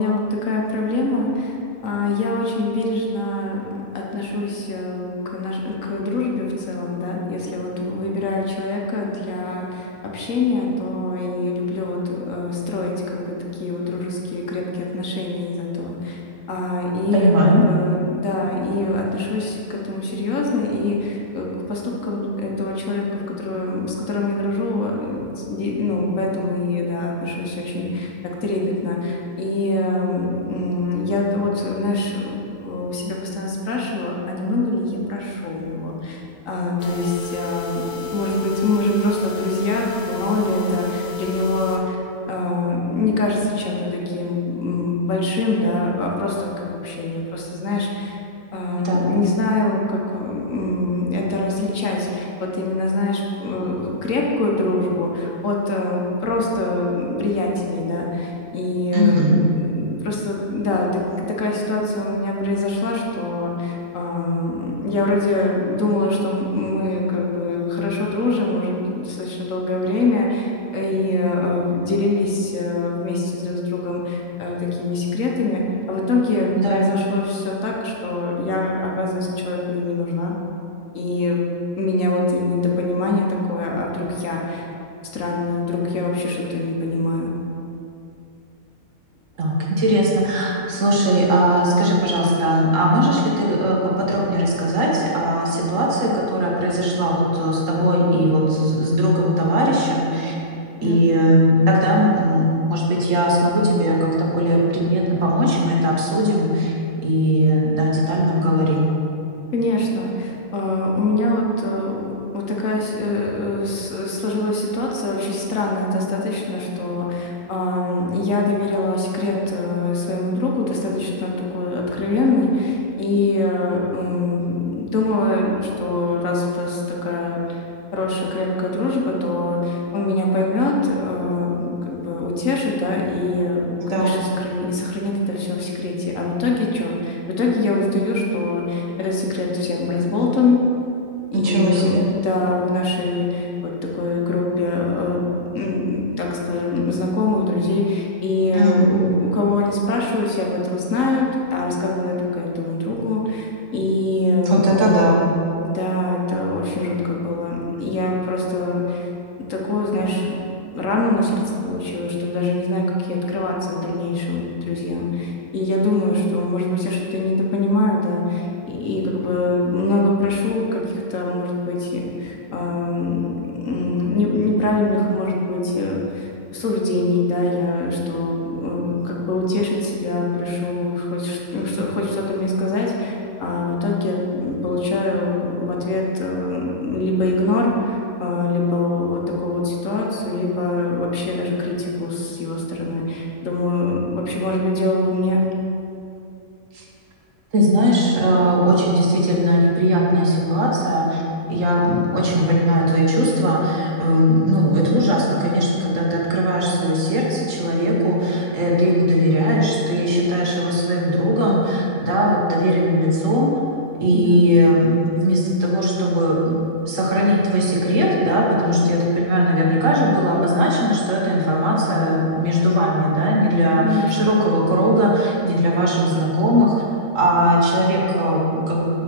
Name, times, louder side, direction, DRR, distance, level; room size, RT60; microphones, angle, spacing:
voice 1, 0.0-1.6 1.8-3.6 3.9-16.2 16.5-28.1 28.4-42.0 42.3-48.2 48.5-59.4 59.8-80.3 80.9-81.4 81.8-84.7 85.1-87.3 100.8-101.0 109.5-127.6 127.9-140.6 141.3-155.0 155.6-159.1 159.5-160.4 160.7-173.3 173.5-195.4 214.1-214.4 223.8-224.1, left 2 dB, 65° left, -1 dB, 1.2 m, -23 dB
voice 2, 17.1-17.6 48.8-49.1 58.9-59.4 76.6-76.9 89.4-100.3 100.8-106.7 107.0-108.9 133.9-134.2 141.3-142.0 148.5-149.0 154.5-155.2 196.7-196.8 197.5-201.2 201.5-213.5 214.0-216.6 216.9-223.9 224.1-226.7 227.1-228.9, equal, 60° right, -2 dB, 1.3 m, -18 dB
sound 1, 36.8-41.8, left 5 dB, 45° left, 0.7 m, -32 dB
7.5 x 3.4 x 5.8 m, 2.7 s
omnidirectional pair, 1.6 m